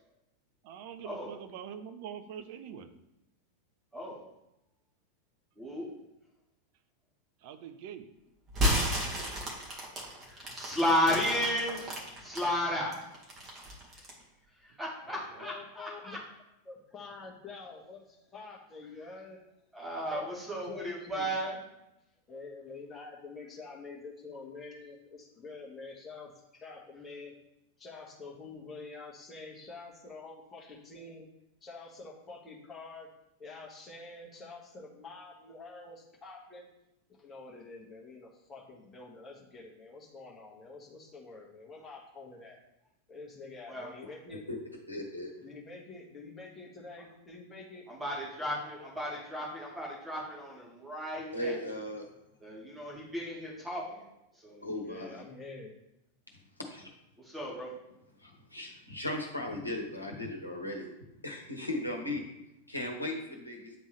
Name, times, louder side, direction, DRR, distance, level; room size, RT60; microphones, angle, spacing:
voice 1, 0.6-2.9 7.4-8.1 15.3-15.5, right 8 dB, 45° right, 10 dB, 0.5 m, -44 dB
voice 2, 5.6-5.9 10.3-11.8 12.2-13.0 14.8-16.2 19.7-21.5 43.7-43.9 47.9-51.5 52.4-54.1 54.4-54.6 57.2-57.7, equal, 10° right, -3 dB, 1.8 m, -33 dB
sound 1, 8.5-12.5 12.9-14.2, equal, 25° right, 1.7 m, -32 dB
voice 3, 15.0-16.1 16.6-19.4 20.1-21.3 22.3-27.3 27.8-31.3 31.6-33.1 33.4-36.6 37.1-42.6 43.1-44.4 45.4-47.9 54.7-55.7, left 3 dB, 15° left, -2 dB, 1.4 m, -47 dB
voice 4, 44.9-45.3 51.3-52.1 54.6-55.2 56.6-56.9 58.2-60.9 61.2-62.2 62.7-63.7, left 1 dB, 85° left, 2 dB, 1.1 m, -37 dB
8.6 x 3.5 x 3.2 m, 0.87 s
figure-of-eight pair, 90°, 0 cm